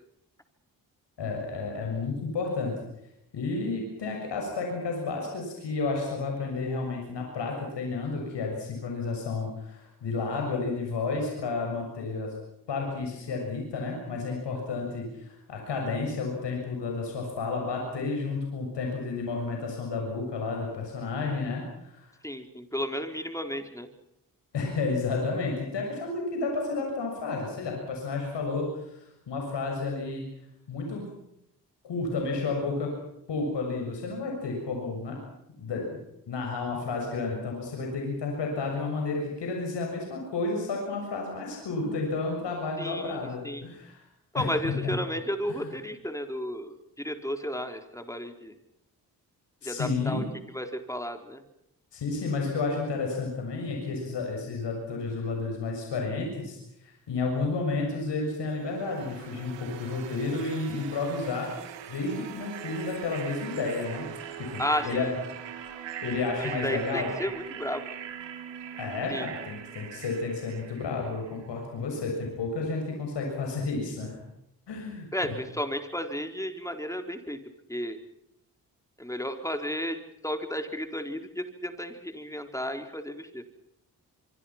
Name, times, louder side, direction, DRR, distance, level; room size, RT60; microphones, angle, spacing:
voice 1, 1.2-2.7 3.3-12.3 12.7-22.1 24.5-30.3 30.7-31.1 31.8-33.0 33.3-35.2 35.6-36.0 36.3-44.0 44.3-45.0 45.5-45.7 49.6-50.2 51.9-61.5 61.9-65.1 66.0-67.1 68.8-74.2 74.7-75.4, left 3 dB, 75° left, 1 dB, 6.8 m, -31 dB
voice 2, 22.2-23.9 42.8-43.2 43.4-43.6 44.3-48.5 49.6-50.2 50.5-51.4 64.6-65.1 66.4-67.8 69.1-69.3 75.1-77.4 77.7-78.0 79.0-83.4, equal, 5° left, 6 dB, 4.3 m, -33 dB
sound 1, 58.5-71.4, right 9 dB, 90° right, 2.4 m, -41 dB
24.5 x 24.5 x 5.9 m, 0.82 s
supercardioid pair, 45°, 43 cm